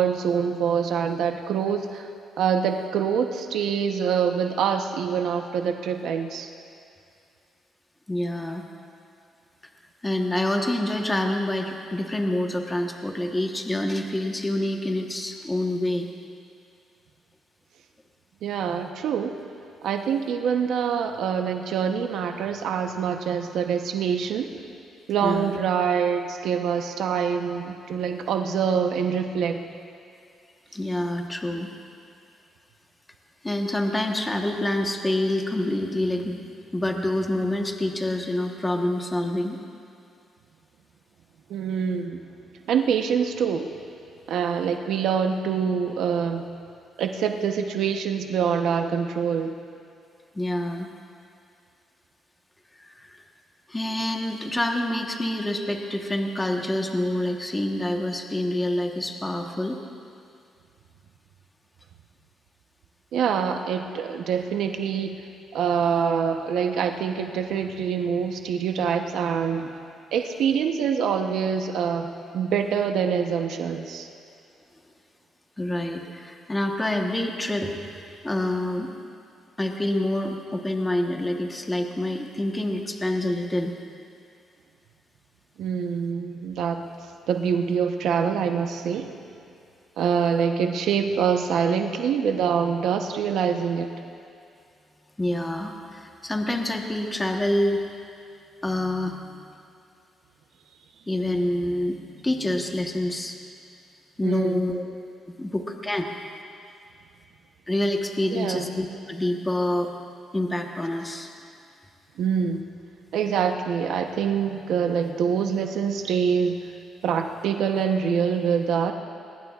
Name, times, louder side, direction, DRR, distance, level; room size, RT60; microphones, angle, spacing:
voice 1, 0.0-2.1 2.4-6.5 18.4-19.4 19.8-24.5 25.1-29.6 41.5-42.2 42.7-43.7 44.3-46.5 47.0-49.5 63.1-65.2 65.5-69.7 70.1-74.1 85.6-86.8 87.3-89.1 90.0-93.9 104.2-104.7 108.3-108.7 112.2-112.7 113.1-116.6 117.0-118.9, right 7 dB, 75° right, 5 dB, 0.9 m, -25 dB
voice 2, 8.1-8.6 10.0-16.1 25.2-25.6 30.7-31.7 33.4-36.4 36.7-39.6 50.3-50.9 52.8-53.1 53.7-59.8 75.6-77.8 78.2-78.9 79.6-83.7 95.2-97.8 98.6-99.5 101.1-103.4 104.2-104.8 105.4-106.0 107.7-109.9 110.3-111.3, left 1 dB, 15° left, 2 dB, 1.2 m, -27 dB
23.0 x 20.5 x 2.4 m, 2.5 s
cardioid pair, 115°, 0 cm